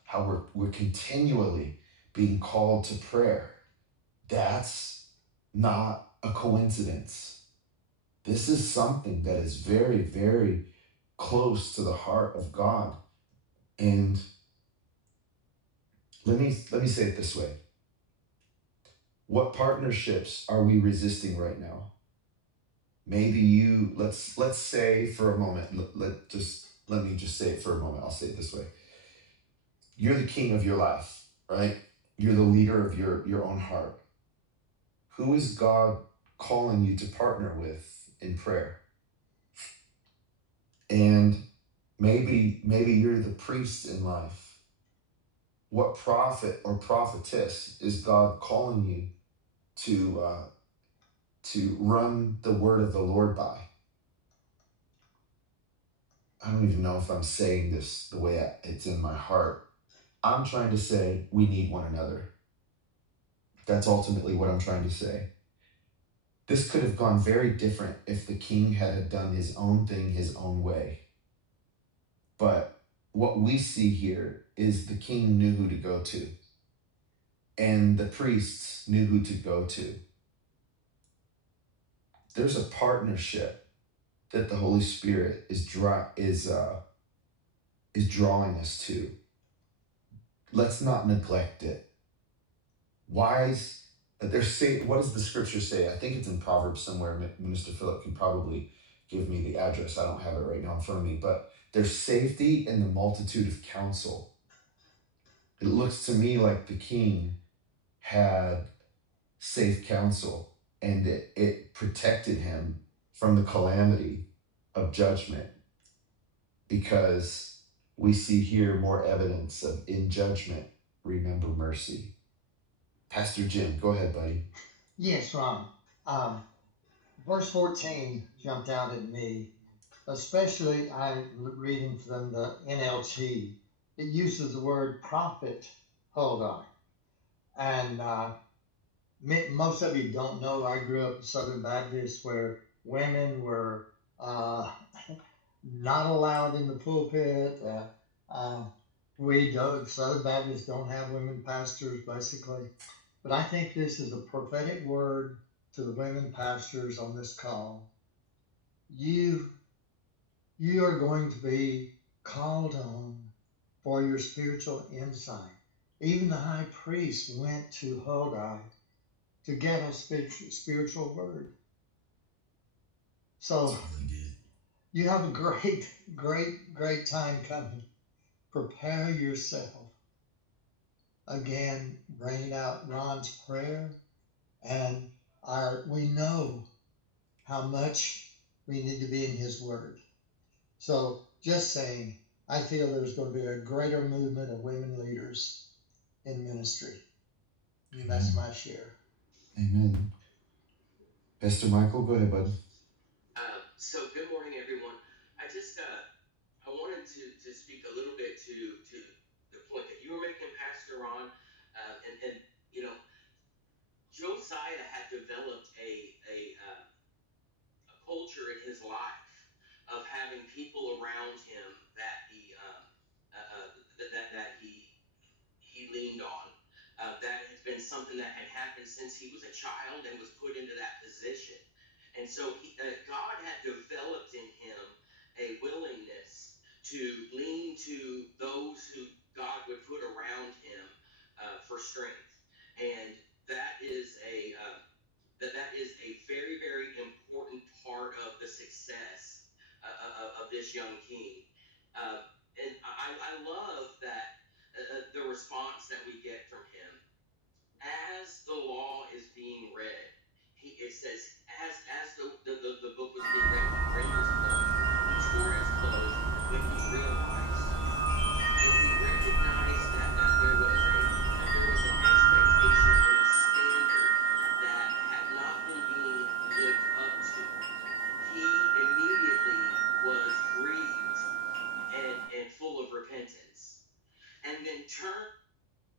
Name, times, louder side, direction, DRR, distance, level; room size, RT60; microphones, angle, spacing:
voice 1, 0.1-1.7 2.1-3.5 4.3-5.0 5.5-6.0 6.2-7.3 8.2-10.6 11.2-12.9 13.8-14.3 16.2-17.5 19.3-21.8 23.1-29.0 30.0-31.2 31.5-31.7 32.2-33.9 35.1-36.0 36.4-37.8 38.2-38.7 39.6-39.7 40.9-41.4 42.0-44.5 45.7-49.0 49.8-50.5 51.4-53.6 56.4-59.5 60.2-62.2 63.7-65.2 66.5-71.0 72.4-72.7 73.1-76.3 77.6-79.9 82.3-83.5 84.3-86.8 87.9-89.1 90.5-91.8 93.1-93.8 94.2-98.6 99.1-101.4 101.7-104.2 105.6-107.3 108.0-108.6 109.4-110.4 110.8-112.7 113.2-114.2 114.7-115.5 116.7-117.5 118.0-120.6 121.0-122.0 123.1-124.4 173.9-174.3 198.0-198.4 199.5-200.1 201.4-202.5, right 5 dB, 65° right, -3 dB, 0.8 m, -27 dB
voice 2, 125.0-125.7 126.1-126.4 127.3-129.4 130.1-133.5 134.0-135.7 136.1-136.7 137.5-138.3 139.2-142.5 142.8-143.8 144.2-145.1 145.6-147.9 148.3-148.7 149.2-152.7 153.2-155.3 155.7-157.8 158.9-159.5 160.6-161.8 162.2-163.3 163.8-165.5 166.0-168.7 169.4-171.5 173.4-173.9 174.9-177.8 178.5-179.8 181.3-184.0 184.6-185.0 185.4-186.6 187.5-188.2 188.7-189.9 190.8-191.1 191.4-192.1 192.5-195.5 196.2-197.0 197.9-198.9, left 5 dB, 65° left, 0 dB, 0.8 m, -32 dB
voice 3, 203.3-206.0 206.6-209.1 209.5-212.4 212.7-213.2 214.1-216.8 218.0-222.8 223.3-223.7 224.0-224.9 225.6-242.2 242.5-243.2 243.5-244.8 245.4-252.2 252.5-254.3 254.5-257.0 257.8-260.1 260.6-267.7 268.6-277.5 277.9-279.8 280.0-281.2 281.9-283.7 284.1-285.2, left 1 dB, 25° left, -4 dB, 0.5 m, -42 dB
sound 1, 263.2-282.3, right 8 dB, 85° right, 1.1 m, -28 dB
sound 2, 263.4-273.0, right 1 dB, 20° right, 0.6 m, -31 dB
2.5 x 2.2 x 2.5 m, 0.39 s
omnidirectional pair, 1.2 m